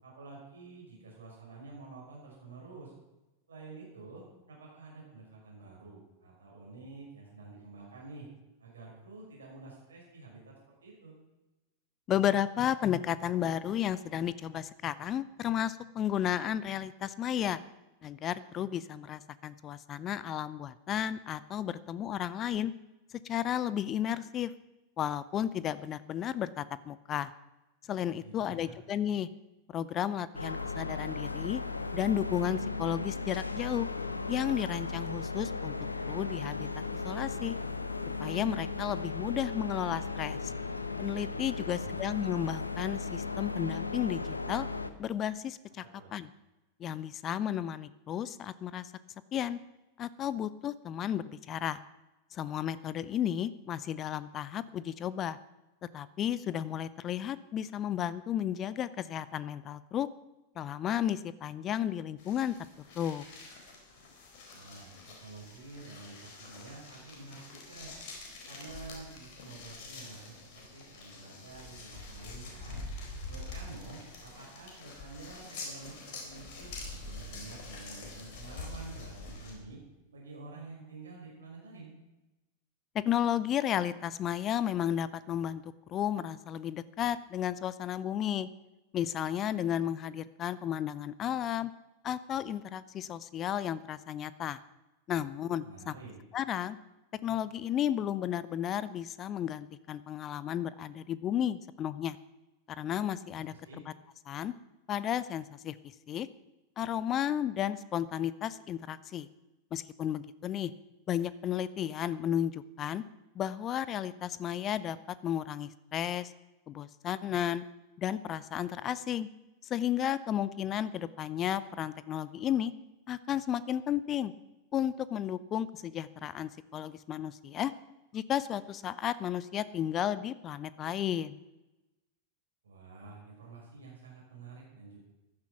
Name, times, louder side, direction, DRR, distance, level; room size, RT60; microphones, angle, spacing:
voice 1, 0.0-2.9 3.5-8.3 8.6-11.1 28.2-28.8 41.5-42.0 45.8-46.1 64.5-67.9 68.4-72.8 73.2-79.8 80.1-81.9 95.6-96.2 103.3-103.8 132.6-135.0, right 3 dB, 70° right, -3 dB, 6.2 m, -49 dB
voice 2, 12.1-17.6 18.0-22.7 23.2-24.5 25.0-27.3 27.9-29.3 29.7-31.6 31.9-33.9 34.3-35.7 36.1-36.7 37.0-37.6 38.2-40.5 41.0-44.7 45.0-45.8 46.1-46.3 46.8-48.9 49.3-49.6 50.0-51.8 52.3-55.4 55.9-60.1 60.6-62.6 63.0-63.2 82.9-88.5 88.9-91.7 92.0-94.6 95.1-95.9 96.3-96.8 97.2-102.2 102.8-103.5 104.3-104.5 104.9-105.8 106.1-106.3 106.8-109.3 109.7-110.7 111.1-113.0 113.3-115.0 115.2-116.3 116.7-117.6 118.0-119.3 119.6-122.7 123.1-124.3 124.7-127.7 128.1-131.4, left 10 dB, 30° left, 17 dB, 0.6 m, -33 dB
sound 1, 30.3-44.9, left 4 dB, 80° left, 0.9 m, -36 dB
sound 2, 62.2-79.5, left 3 dB, 50° left, 4.3 m, -46 dB
14.5 x 11.5 x 5.9 m, 1.0 s
figure-of-eight pair, 90°, 0 cm